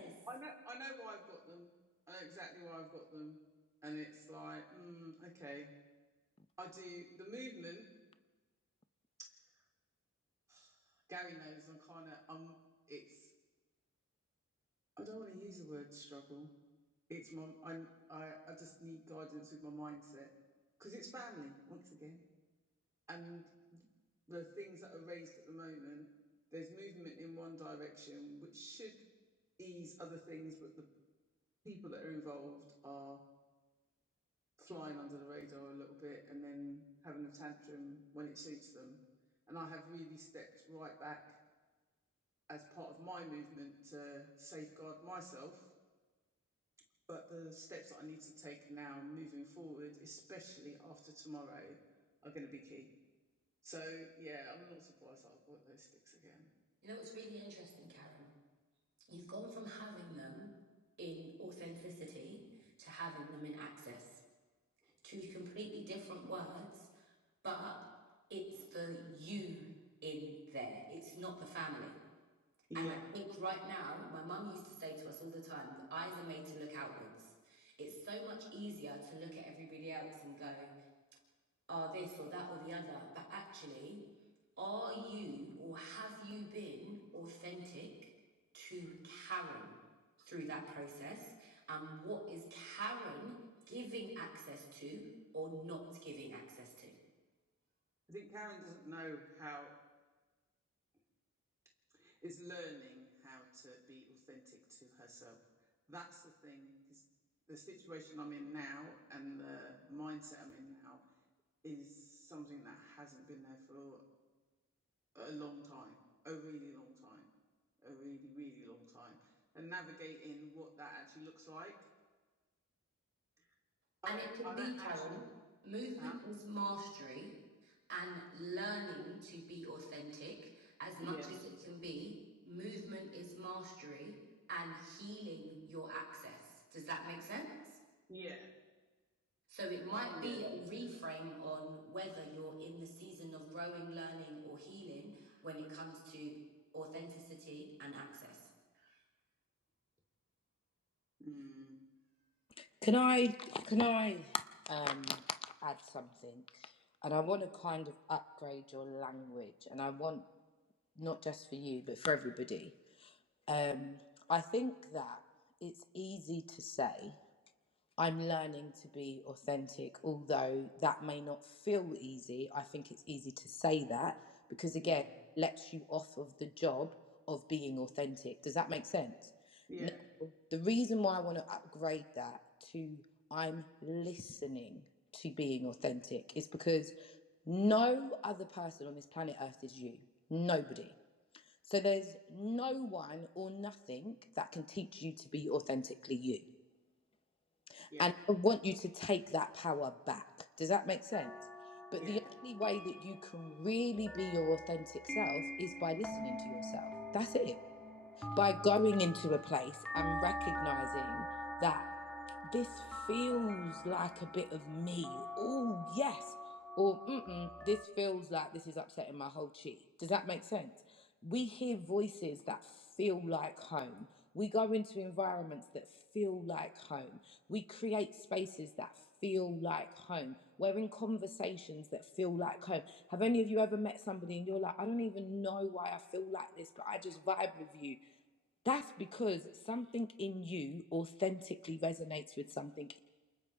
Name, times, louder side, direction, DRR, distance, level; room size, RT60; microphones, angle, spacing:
voice 1, 0.3-1.7 2.1-3.4 3.8-5.7 6.6-7.8 10.5-10.8 11.1-12.6 12.9-13.3 15.0-16.5 17.1-20.3 20.8-22.2 23.1-23.4 23.7-23.9 24.3-26.1 26.5-28.9 29.6-30.8 31.6-33.2 34.6-39.0 39.5-41.4 42.5-45.7 47.1-51.8 52.2-52.9 53.6-56.5 72.7-73.1 98.1-99.7 101.9-105.4 105.9-107.0 107.5-111.0 111.6-114.0 115.1-117.3 117.8-119.2 119.5-121.7 124.0-125.1 126.0-126.2 131.0-131.4 138.1-138.5 140.1-140.7 151.2-151.8 174.8-175.1 179.7-180.0 197.9-198.1 202.0-202.2, equal, 15° right, 0 dB, 3.2 m, -51 dB
voice 2, 56.8-58.3 59.1-60.5 61.0-62.4 62.8-64.0 65.0-66.7 67.4-67.8 68.3-69.7 70.0-71.9 72.7-77.1 77.5-80.7 81.7-84.0 84.6-88.1 88.5-89.8 90.2-93.3 93.7-95.1 95.3-96.9 124.1-125.2 125.6-127.3 127.6-132.1 132.4-134.1 134.5-136.4 136.7-137.5 139.5-146.3 146.7-148.4 148.8-148.9, right 2 dB, 50° right, -1 dB, 6.1 m, -46 dB
voice 3, 152.6-155.4 155.6-156.7 157.0-160.2 161.0-162.7 163.0-163.1 163.5-164.0 164.3-165.2 165.6-167.1 168.0-174.1 174.6-175.0 175.4-176.9 177.3-179.1 179.8-179.9 180.2-183.0 183.3-184.8 185.1-187.2 187.5-190.0 190.3-190.9 191.7-196.4 197.7-200.2 200.6-201.3 201.9-207.6 208.2-211.3 211.6-211.8 212.5-216.2 216.8-220.7 221.2-222.6 223.0-224.1 224.3-225.9 226.1-228.9 229.2-238.0 238.6-243.0, left 3 dB, 25° left, 11 dB, 0.6 m, -38 dB
sound 1, 201.1-217.8, left 1 dB, 5° left, 1.8 m, -44 dB
29.0 x 27.5 x 3.5 m, 1.3 s
head